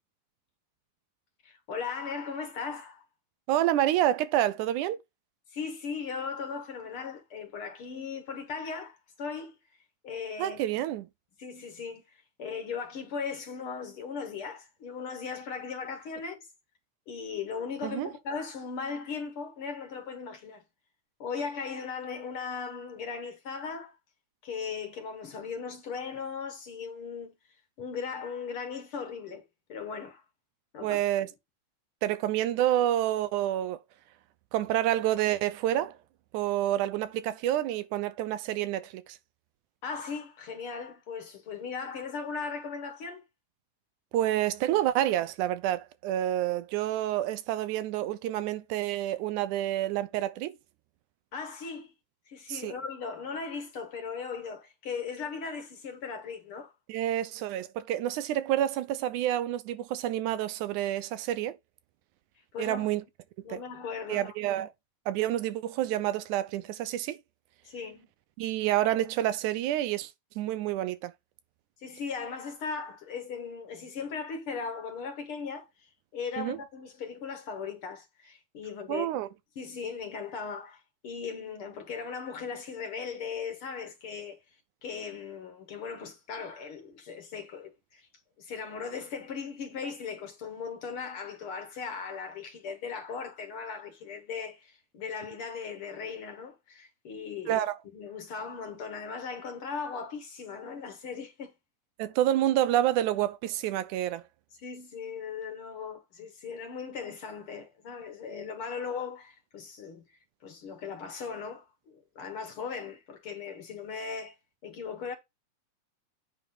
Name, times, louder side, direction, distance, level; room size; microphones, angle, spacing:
voice 1, 1.4-3.0 5.5-9.6 10.0-10.6 11.4-16.5 17.1-20.6 21.2-24.0 24.4-27.3 27.8-29.4 29.7-30.2 30.7-31.0 39.8-43.2 51.3-51.9 52.3-56.7 62.5-62.9 63.4-64.3 67.6-68.1 71.8-79.1 79.6-84.4 84.8-88.1 88.4-97.6 97.9-101.5 104.6-110.1 110.4-114.4 114.6-115.2, left 5 dB, 55° left, 1.9 m, -38 dB
voice 2, 3.5-5.0 10.4-11.1 17.8-18.1 30.8-31.3 32.0-33.8 34.5-36.0 36.3-39.2 44.1-50.6 52.5-52.8 56.9-61.6 62.6-63.0 63.5-63.6 64.1-64.7 65.1-67.2 68.4-71.1 76.4-76.6 78.9-79.3 97.5-97.7 102.0-104.2, right 13 dB, 90° right, 2.2 m, -28 dB
9.0 x 3.2 x 5.6 m
omnidirectional pair, 3.4 m